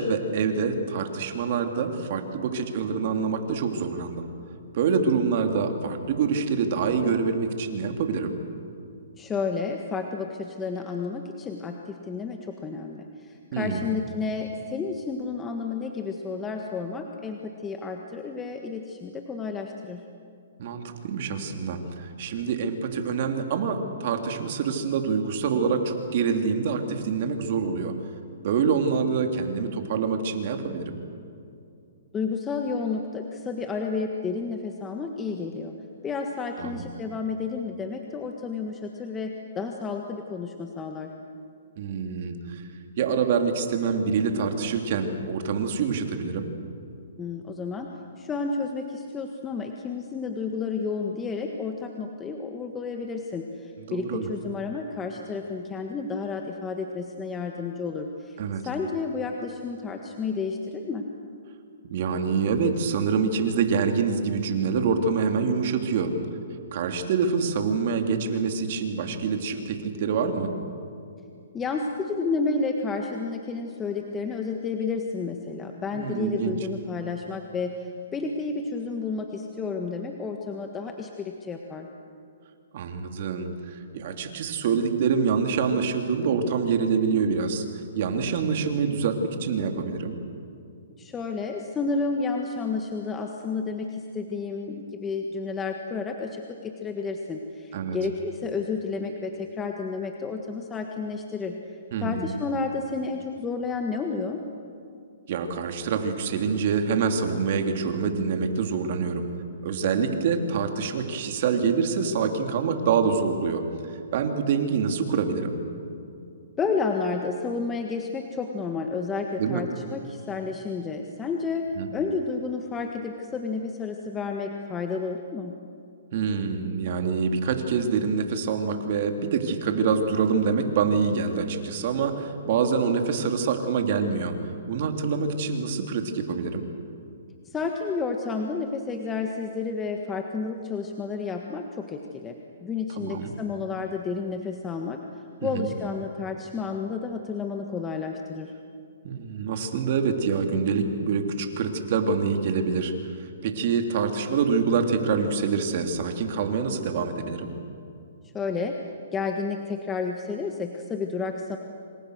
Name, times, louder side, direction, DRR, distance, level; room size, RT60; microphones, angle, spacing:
voice 1, 0.0-4.3 4.7-8.4 13.5-13.9 20.6-27.9 28.4-31.0 36.6-36.8 41.8-42.6 43.0-46.5 53.9-54.3 58.4-58.6 61.8-66.1 66.7-70.5 75.9-76.6 82.7-87.6 87.9-90.2 97.7-98.0 101.9-102.3 105.3-109.3 109.6-113.6 114.1-115.5 119.4-119.6 121.7-121.9 126.1-134.3 134.7-136.6 143.0-143.3 145.4-145.7 149.0-152.9 153.4-157.5, right 5 dB, 50° right, 5 dB, 3.1 m, -26 dB
voice 2, 9.2-20.0 32.1-35.7 36.0-41.1 47.2-47.9 48.2-61.0 71.5-81.9 91.0-101.5 102.0-104.4 116.6-121.7 121.9-125.5 137.4-145.0 145.4-148.5 158.3-158.7 159.1-161.6, left 4 dB, 15° left, 3 dB, 1.6 m, -31 dB
27.0 x 27.0 x 6.6 m, 2.6 s
hypercardioid pair, 145°, 0 cm